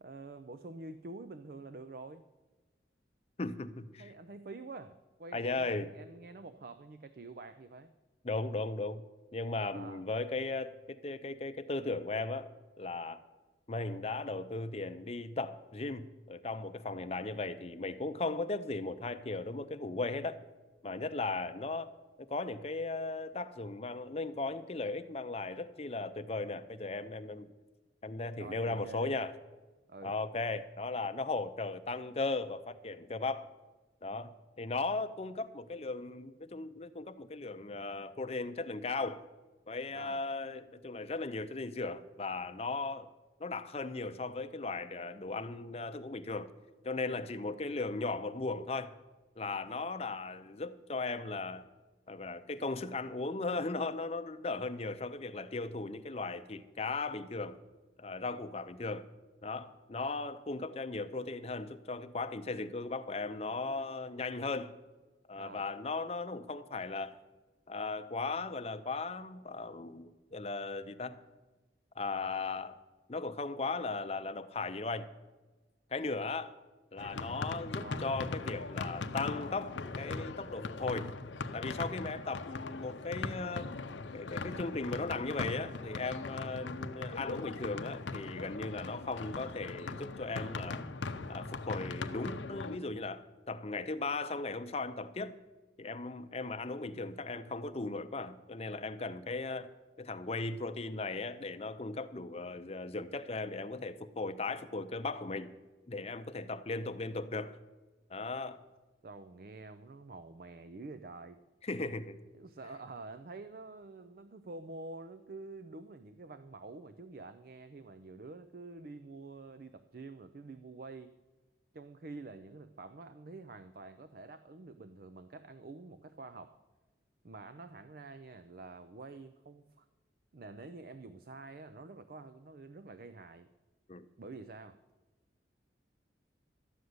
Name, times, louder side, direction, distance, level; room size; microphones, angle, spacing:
voice 1, 0.0-2.2 4.0-7.9 9.7-10.0 28.4-29.1 29.9-30.2 39.9-40.3 65.3-65.7 77.8-78.1 109.0-111.4 112.3-121.1 121.7-126.6 127.2-129.9 130.3-133.5 134.2-134.8, right 3 dB, 50° right, 0.5 m, -48 dB
voice 2, 3.4-4.1 5.3-5.9 8.2-9.0 9.3-12.5 12.8-13.2 13.7-20.4 20.8-21.9 22.2-27.5 28.0-29.3 30.0-33.5 34.0-34.3 34.6-39.2 39.7-43.1 43.4-46.5 46.8-48.9 49.4-51.6 52.1-57.6 58.0-59.1 59.4-64.8 65.3-67.2 67.7-71.2 72.0-72.8 73.1-75.1 75.9-76.6 76.9-81.1 81.5-83.7 84.1-90.8 91.3-95.3 95.8-99.7 100.0-105.5 105.9-107.6 108.1-108.6 111.6-112.2 133.9-134.0, left 3 dB, 35° left, 0.6 m, -37 dB
sound 1, 77.0-92.8, left 3 dB, 80° left, 0.7 m, -40 dB
12.5 x 6.5 x 9.5 m
head